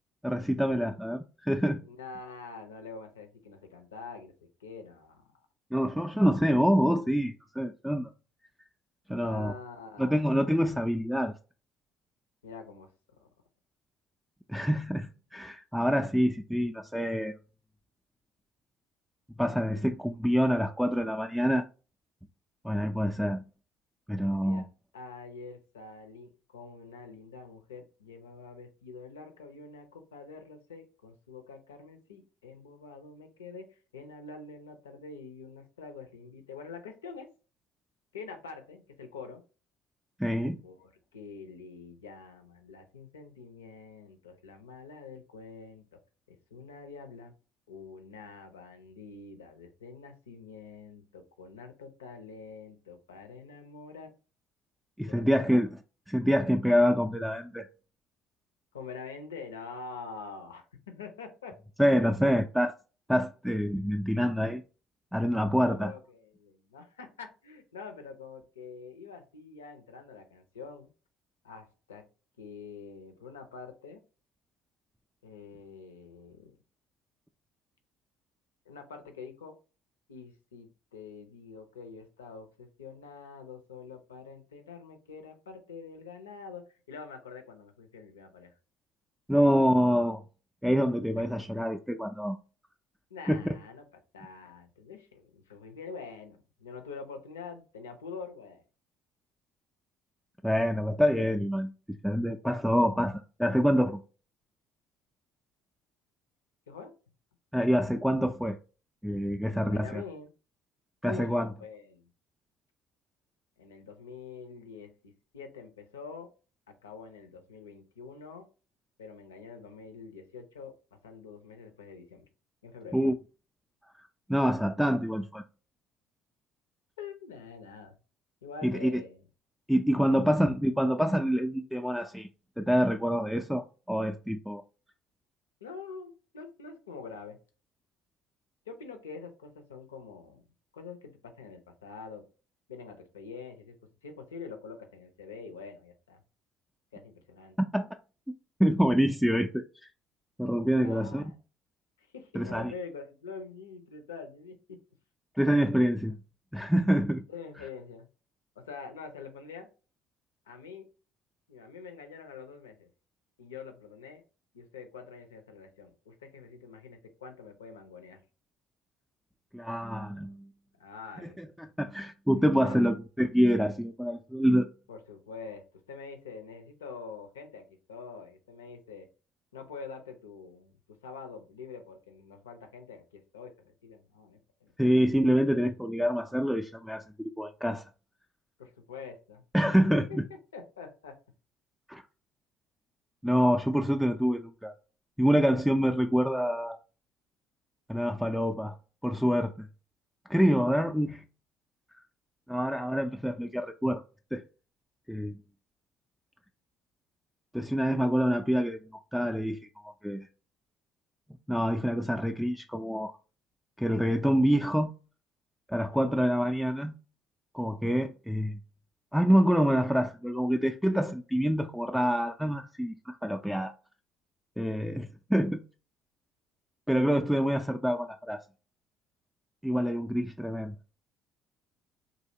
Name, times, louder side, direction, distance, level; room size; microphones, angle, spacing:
voice 1, 0.2-1.8 5.7-8.1 9.1-9.5 10.0-11.3 14.5-17.3 19.4-21.7 22.6-23.4 24.1-24.6 40.2-40.6 55.0-55.8 56.1-57.7 61.8-62.7 63.1-64.6 65.1-65.9 89.3-90.2 90.6-92.4 93.3-93.6 100.4-104.0 107.5-108.6 109.0-110.0 111.0-111.5 122.9-123.2 124.3-125.4 128.6-129.0 129.7-132.3 132.6-134.6 147.6-147.9 148.6-149.6 150.4-151.3 152.3-152.7 155.4-156.2 156.5-157.2 169.5-170.5 171.4-174.7 184.8-187.0 187.4-187.8 189.5-190.3 191.9-192.0 193.2-194.7 195.2-196.8 197.9-198.8 199.0-199.7 200.3-201.2 202.5-204.0 204.3-204.4 205.1-205.4 207.5-210.3 211.5-213.2 213.8-214.9 215.7-217.0 217.5-218.6 219.1-223.7 224.6-225.6 226.9-228.4 229.6-230.8, equal, ahead, 0.3 m, -26 dB
voice 2, 1.8-4.3 4.6-5.2 9.1-10.4 12.4-12.9 13.2-13.3 24.5-24.6 24.9-37.3 38.1-39.4 40.4-45.8 46.3-47.3 47.7-54.1 55.0-55.6 58.7-61.5 62.2-62.4 65.6-70.9 71.4-72.0 72.4-74.0 75.2-76.5 78.7-79.5 80.1-86.6 86.9-88.5 93.1-93.9 94.1-98.6 106.7-106.9 109.5-110.3 111.0-112.1 113.6-116.3 116.8-118.5 119.0-122.3 122.6-123.0 127.0-128.0 128.4-129.2 130.1-130.2 135.6-137.4 138.7-140.4 140.7-142.2 142.7-143.7 144.0-146.2 146.9-147.6 150.8-151.4 152.0-154.8 157.3-158.1 158.6-159.7 160.5-160.9 161.5-162.9 163.4-164.2 164.5-168.2 170.8-171.4 172.6-172.9 174.9-179.1 179.5-184.7 188.6-189.4 190.1-190.2 190.5-191.2 216.0-216.2, left 5 dB, 80° left, 0.5 m, -45 dB
4.0 x 2.7 x 2.7 m
figure-of-eight pair, 55°, 0 cm